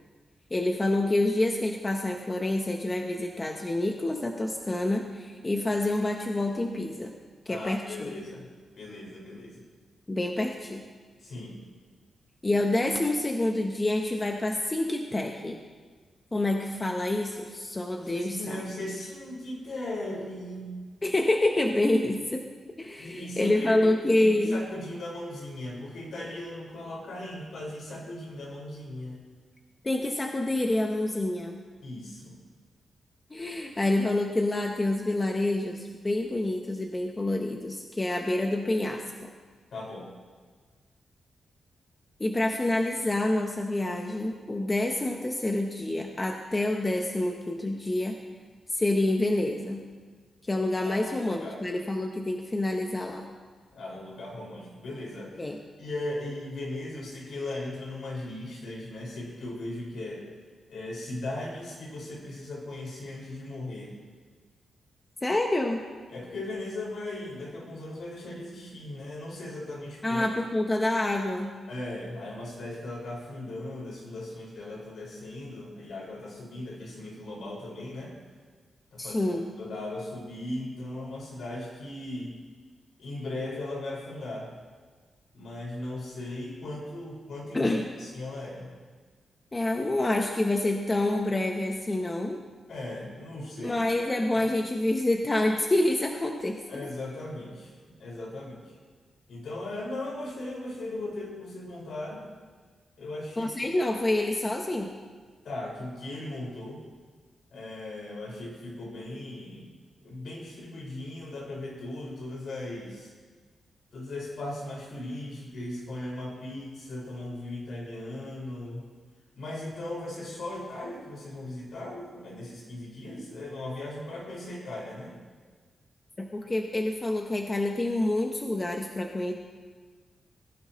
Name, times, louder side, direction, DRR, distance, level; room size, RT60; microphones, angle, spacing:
voice 1, 0.5-7.1 7.5-8.1 10.1-10.8 12.4-15.6 16.3-18.6 21.0-22.4 22.8-24.6 29.8-31.6 33.3-39.3 42.2-48.2 48.7-49.8 50.5-53.3 55.4-55.6 65.2-65.8 70.0-71.5 79.0-79.5 87.5-87.9 89.5-92.4 93.6-96.6 103.4-105.0 126.2-129.3, left 1 dB, 20° left, 2 dB, 0.9 m, -27 dB
voice 2, 7.5-8.5 8.8-9.6 11.2-11.6 18.0-20.9 23.0-23.9 24.2-29.2 31.8-32.4 39.7-40.1 50.8-51.7 53.7-55.5 55.8-60.3 60.7-64.0 66.1-70.3 71.7-78.2 78.9-82.4 83.0-84.5 85.3-88.7 92.7-93.8 96.7-97.7 98.0-98.7 99.3-102.3 103.0-103.5 105.4-106.8 107.5-113.1 113.9-118.8 119.4-125.2, left 1 dB, 65° left, -4 dB, 5.5 m, -38 dB
20.0 x 15.5 x 3.1 m, 1.5 s
wide cardioid pair, 140°, 0 cm